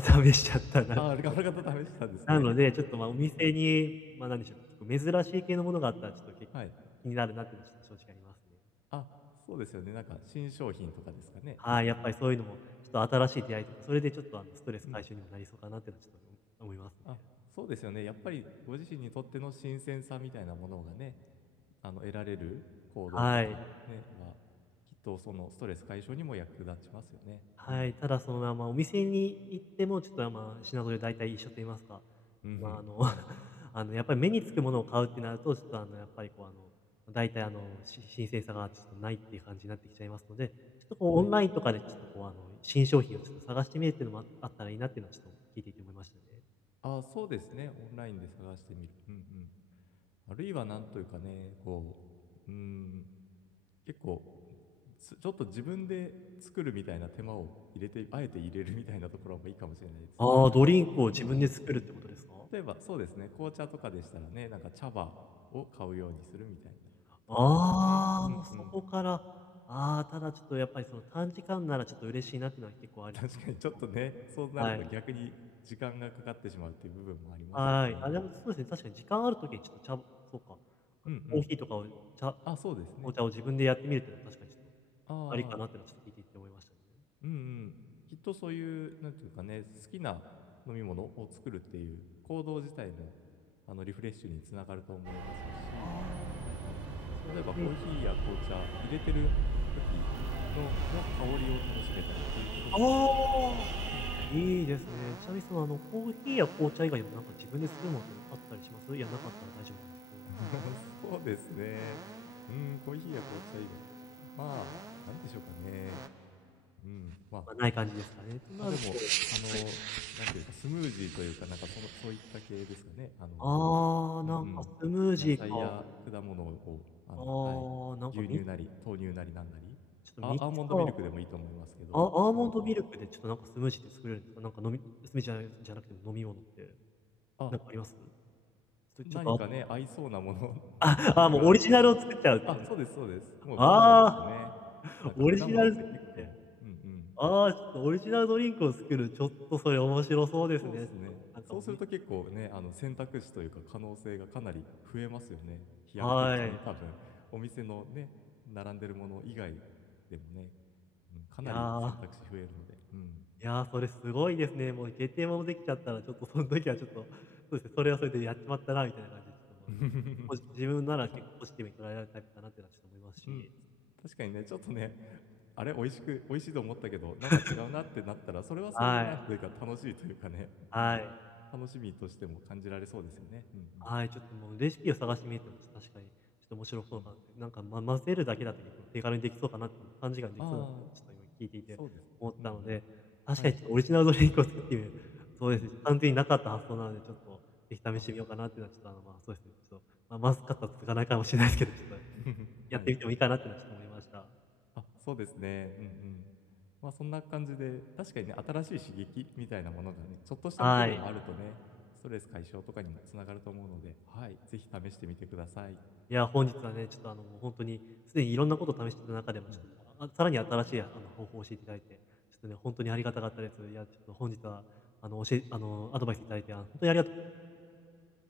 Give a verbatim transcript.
試しちゃったな。ああ、ガラガラ試したんですね。なので、ちょっと、ま、お店に、ま、なんでしょう、珍しい系のものがあったら、ちょっと結構はい。気になるなっていうのはちょっと正直ありますね。あ、そうですよね。なんか新商品とかですかね。はい、やっぱりそういうのも、ちょっと新しい出会いとか、それでちょっとあのストレスうん。解消にもなりそうかなっていうのはちょっと思いますあ、ね。そうですよね。やっぱりご自身にとっての新鮮さみたいなものがね、あの、得られる行動とか、ね、はい。は、きっとそのストレス解消にも役立ちますよね。うん。はい、ただその、まま、お店に行ってもちょっと、あ、まあ、品揃え大体一緒と言いますか、まあ、あうんうん。の、あの、やっぱり目につくものを買うってなると、ちょっと、あの、やっぱりこう、あの、大体、あの、し新鮮さがちょっとないっていう感じになってきちゃいますので、ちょっとこうオはい。ンラインとかでちょっとこう、あの、新商品をちょっと探してみるっていうのもああったらいいなっていうのはちょっと聞いていて思いましたね。ああ、そうですね。オンラインで探してみる。うんうん。あるいはなんというかね、こう、うーん、結構、つちょっと自分で作るみたいな手間を入れてあえて入れるみたいなところもいいかもしれないですね。ああ、ドリンクを自分で作るってことですか？例えば、そうですね、紅茶とかでしたらね、なんか茶葉を買うようにするみたいなとかですかね。ああ、もうそうんうん。こから、ああ、ただちょっとやっぱりその短時間ならちょっと嬉しいなっていうのは結構あり確かにちょっとね、そうなるとはい。逆に時間がかかってしまうっていう部分もありますよはい。あ、ね。でもそうですね、確かに時間ある時にちょっと茶そうか、あの、コーうんうん。ヒーとかを茶あ、そうですね。紅茶を自分でやってみるっていうのは確かにちょっとあありかなっていうのはちょっと聞いていて思いましたね。うんうん。きっとそういう、なんていうかね、好きな飲み物を作るっていう行動自体も、あの、リフレッシュに繋がると思いますあし、あ、そ例えばコれでーヒーや紅茶入れてる時のの香りを楽しめたりっていうことあもあ！うん。いいですね。ちなみにその、あの、コーヒーや紅茶以外にもなんか自分で作るものってあったりします？いや、なかったら大丈夫なんですけど。そうですね。うん、コーヒーや紅茶以外、まあ、なんでしょうかね。うん、ま、ま、ない感じですかね。とま、なるとでも、あの、なんていうか、スムージーというか、なんかそのそういった系ですかね。あの、ああ、なんかスうんうん。ムージ野ーか。菜や果物を、あの、はい、ああ、なんかみ牛乳なり豆乳なりなんなり、ちょっとあアーモンドミルミキサークでもいいと思いますけあど、アーモンドミルクでちょっとなんかスムージーって作れるんですか？なんか飲みスムージーじゃないじゃなくても飲み物って、なんかありあます？それちょっとあ何かね、合いそうなものあ、あ、もうオリジナルを作っちゃうってあ、そうですそうです。もう果物ですね。ああ、なんかオリジナル果物って結構作って。うんうん。ああ、ちょっとオリジナルドリンクを作る、ちょっとそれ面白そうですね。ちょっそうっすね。となんかみそうすると結構ね、あの、選択肢というか可能性がかなり増えますよね。日焼けはい。多分、お店のね、並んでるもの以外でもね、うん、かいなり選や。択肢増えるので、うん。いや、それすごいですね。もう下手ものできちゃったらちょっとそん時はちょっと、そうですね、それはそれでやっちまったなみたいな感じで、ちょっと、まあ、ポジ自分なら結構ポジティブに捉えられるタイプかなっていうのはちょっと思いますうん、し。確かにね、ちょっとね、あれ美味しく美味しいと思ったけど、なんか違うなってなったら、それはそれではい。なんというか楽しいというかね、はい。楽しみとしても感じられそうですよね。うんうん。はい、ちょっともうレシピを探してみるってのもちょっと確かに、ちょっと面白そうかなって。なんか、ま混ぜるだけだと結構手軽にできそうかなっていう、短時間にできそうだなっていうのああ、はちょっと今聞いていてそうですね。思っうんうん。たので、確はい。かにちょっとオリジナルドリンクを作ってみる。そうですね、完全になかった発想なので、ちょっとぜひ試してみようかなっていうのはちょっとあの、まあ、そうですね、ちょっと、ま、まずかったら続かないかもしれないですけど、ちょっとやってみはい。てもいいかなっていうのはちょっと思いました。あ、そうですね。うんうん。ま、そんな感じで、確かにね、新しい刺激みたいなものがね、ちょっとしたものでもあはい。るとね、ストレス解消とかにも繋がると思うので、はい、ぜひ試してみてください。いや、本日はね、ちょっとあの、もうほんとに、すでにいろんなことを試してた中でも、ちょっと、あさらに新しいあの、方法を教えていただいて、ちょっとね、ほんとにありがたかったです。いや、ちょっと本日は、あの、教えあの、アドバイスいただいて、あの、ほんとにありがと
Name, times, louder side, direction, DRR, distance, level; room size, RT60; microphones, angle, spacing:
voice 1, 0.0-1.0 2.3-4.5 4.8-6.1 7.0-7.6 11.6-12.6 12.9-15.8 16.6-16.9 23.1-23.5 27.6-32.0 32.6-36.5 37.1-39.2 39.5-40.5 41.0-41.8 42.1-43.2 43.5-44.2 44.6-45.1 46.0-46.1 60.2-62.5 67.3-69.2 69.7-73.1 74.6-74.8 77.5-79.4 79.9-80.0 81.3-81.4 81.7-81.9 82.2-82.3 83.2-84.2 85.3-85.7 86.3-86.5 95.7-96.5 97.2-97.7 102.7-103.7 104.3-107.2 107.5-108.2 108.5-109.8 117.6-119.1 119.5-119.6 123.4-124.5 124.8-125.7 127.2-128.4 130.2-130.4 130.7-130.9 131.9-133.8 134.0-134.8 135.1-136.7 137.7-137.8 139.2-139.4 140.8-142.4 143.6-144.1 144.8-145.8 146.2-146.3 147.2-150.9 156.0-156.6 161.4-161.9 163.4-166.0 166.3-167.2 167.5-169.2 170.3-171.1 171.4-172.1 172.4-172.5 177.2-177.6 178.7-179.1 180.7-181.1 183.8-185.4 186.0-186.1 186.5-188.5 188.9-189.7 190.0-190.6 191.4-191.8 192.2-192.8 193.3-194.9 195.4-197.0 197.3-197.4 197.8-199.0 200.1-200.4 200.8-202.0 202.9-204.2 210.6-211.0 216.1-217.8 218.1-219.5 220.0-221.8 222.4-223.9 224.2-224.6 225.0-227.1, left 4 dB, 15° left, 14 dB, 0.7 m, -30 dB
voice 2, 1.0-2.5 3.2-3.5 6.5-6.7 8.9-9.1 9.5-12.1 14.8-15.0 17.0-17.2 17.6-21.1 21.8-22.6 22.9-23.6 23.9-24.3 25.0-28.0 32.4-33.3 41.2-41.3 46.3-46.4 46.8-49.5 50.3-51.9 52.5-53.1 54.0-54.2 54.9-56.1 56.4-60.6 61.1-61.9 62.5-65.1 65.5-66.7 67.4-68.8 73.1-75.3 75.6-77.6 77.9-78.3 81.0-81.5 82.4-83.1 85.1-85.6 87.2-87.7 88.1-89.7 89.9-90.2 90.7-93.1 93.7-96.0 96.2-96.8 97.3-99.3 99.7-100.0 100.5-103.3 103.9-104.3 110.2-113.8 114.2-114.8 115.1-116.0 116.8-117.5 118.6-119.0 119.3-119.8 120.1-123.6 124.2-124.7 125.2-127.7 128.1-129.8 130.2-132.0 132.3-132.7 137.4-137.5 139.0-140.6 141.2-141.9 142.5-144.5 145.0-145.7 146.2-147.1 150.6-151.2 151.5-158.1 158.4-159.6 160.1-160.5 161.1-163.3 169.7-170.4 171.0-171.2 173.2-173.5 174.0-175.2 175.6-180.5 180.7-181.0 181.5-183.9 186.9-187.1 190.4-190.9 191.8-192.0 192.4-192.8 193.3-193.5 195.5-195.7 197.9-198.1 202.1-202.9 204.7-206.3 206.8-211.6 212.0-215.8 219.5-219.7, left 13 dB, 60° left, 13 dB, 0.9 m, -41 dB
sound 1, 95.0-104.3, right 2 dB, 80° right, 3.9 m, -35 dB
sound 2, 100.1-116.1, right 3 dB, 25° right, 1.7 m, -48 dB
sound 3, 117.8-122.8, right 17 dB, 60° right, 0.6 m, -40 dB
29.0 x 20.5 x 8.0 m, 2.3 s
hypercardioid pair, 70°, 15 cm